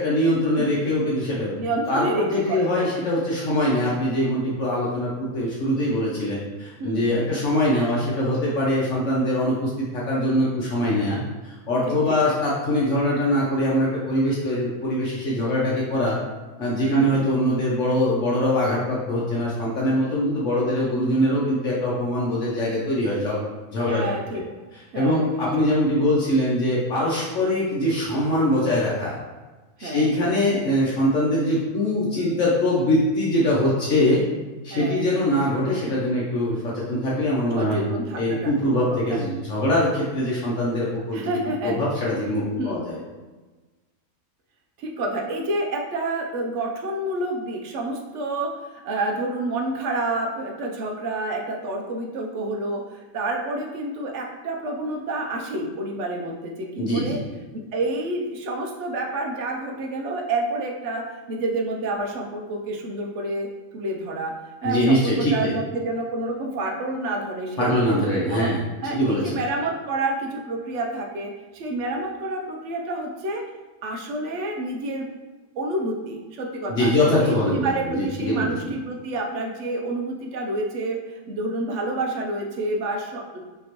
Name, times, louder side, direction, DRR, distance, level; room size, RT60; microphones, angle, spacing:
voice 1, 0.0-1.5 1.9-16.2 16.6-23.4 23.7-24.0 24.3-24.4 24.7-29.1 29.8-34.2 34.6-37.8 38.1-41.3 41.6-43.0 56.8-57.2 64.6-65.5 67.6-69.4 76.7-78.5, left 1 dB, 60° left, -5 dB, 1.0 m, -23 dB
voice 2, 1.6-2.7 6.8-7.3 11.9-12.2 16.8-17.2 23.8-24.4 24.9-25.7 29.8-30.1 34.7-35.1 37.5-39.2 41.1-41.8 42.6-42.8 44.8-57.2 57.7-63.5 63.7-64.3 64.6-68.5 68.8-73.4 73.8-75.1 75.6-76.9 77.2-83.4, right 2 dB, 60° right, 1 dB, 0.9 m, -29 dB
5.3 x 2.9 x 2.9 m, 1.2 s
omnidirectional pair, 1.5 m